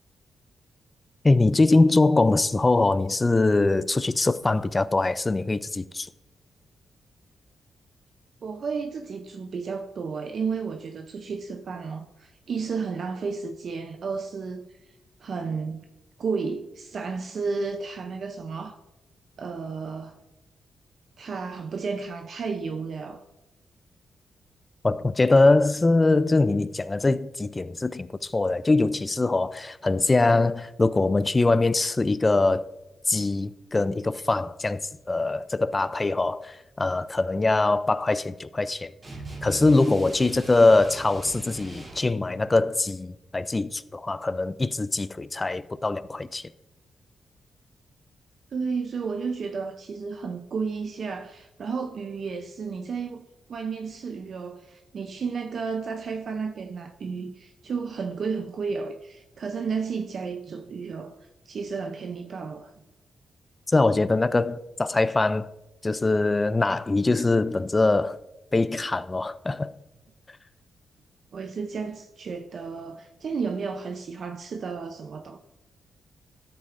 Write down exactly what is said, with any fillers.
哎，你最近做工的时候哦，你是出去吃饭比较多，还是你会自己煮？我会自己煮比较多诶，因为我觉得出去吃饭哦，一是很浪费时间，二是很贵，三是它那个什么，呃，它很不健康，太油了。我我觉得是，就是你你讲的这几点是挺不错的，就尤其是哦，很像如果我们去外面吃一个鸡跟一个饭这样子的这个搭配哦，呃，可能要八块钱九块钱，可是如果我去这个超市自己去买那个鸡来自己煮的话，可能一只鸡腿才不到两块钱。对，所以我就觉得其实很贵一下。然后鱼也是，你在外面吃鱼哦，你去那个榨菜饭那边拿鱼就很贵很贵哦。可是你在自己家里煮鱼哦，其实很便宜罢了。这啊，我觉得那个杂菜饭就是拿鱼，就是等着被砍哦。我也是这样子觉得。这样你有没有很喜欢吃的什么东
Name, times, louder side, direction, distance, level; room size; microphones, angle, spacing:
voice 1, 1.2-6.1 24.8-32.6 33.1-38.9 39.4-46.5 63.7-65.5 65.8-68.2 68.5-69.8, left 2 dB, 20° left, 0.3 m, -23 dB
voice 2, 8.4-14.7 15.2-15.8 16.2-18.8 19.4-20.2 21.2-23.2 48.5-61.1 61.5-62.7 71.3-75.4, right 5 dB, 55° right, 0.6 m, -32 dB
sound 1, 39.0-42.1, right 2 dB, 35° right, 2.9 m, -40 dB
13.0 x 7.8 x 2.5 m
wide cardioid pair, 125°, 0 cm